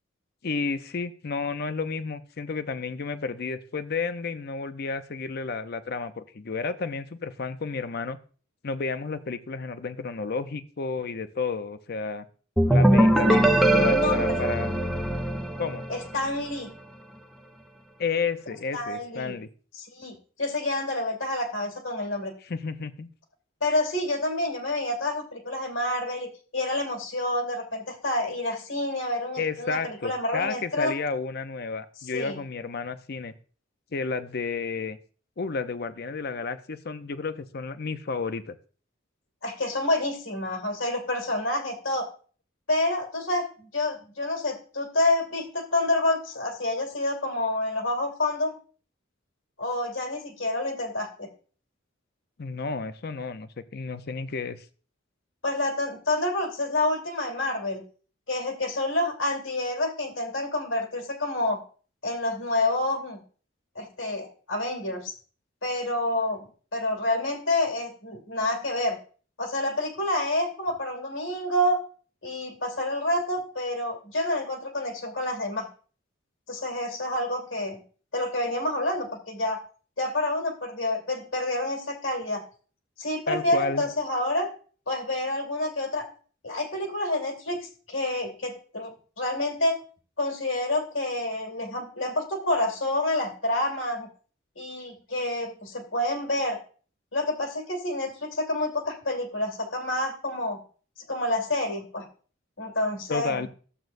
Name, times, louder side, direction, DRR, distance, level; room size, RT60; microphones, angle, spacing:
voice 1, 0.4-8.2 8.6-12.2 12.7-14.7 15.6-15.8 18.0-19.5 22.5-23.1 29.4-33.3 33.9-35.0 35.4-38.5 52.4-54.6 83.3-83.8 103.1-103.5, left 4 dB, 50° left, 11 dB, 0.6 m, -31 dB
sound 1, 12.6-16.3, right 1 dB, ahead, 0.6 m, -21 dB
voice 2, 13.8-14.4 15.9-16.7 18.7-19.4 19.7-22.3 23.6-30.9 32.1-32.4 39.4-42.1 42.7-48.5 49.6-51.3 55.4-57.8 58.3-61.6 62.0-63.2 63.7-65.1 65.6-66.5 66.7-69.0 69.4-71.8 72.2-75.7 76.5-77.8 78.1-79.6 80.0-82.4 83.0-84.5 84.9-86.1 86.4-87.6 87.9-89.8 90.2-94.1 94.6-96.6 97.1-100.6 101.1-102.1 102.6-103.4, left 1 dB, 80° left, 3 dB, 2.4 m, -28 dB
12.5 x 7.7 x 2.6 m, 0.40 s
head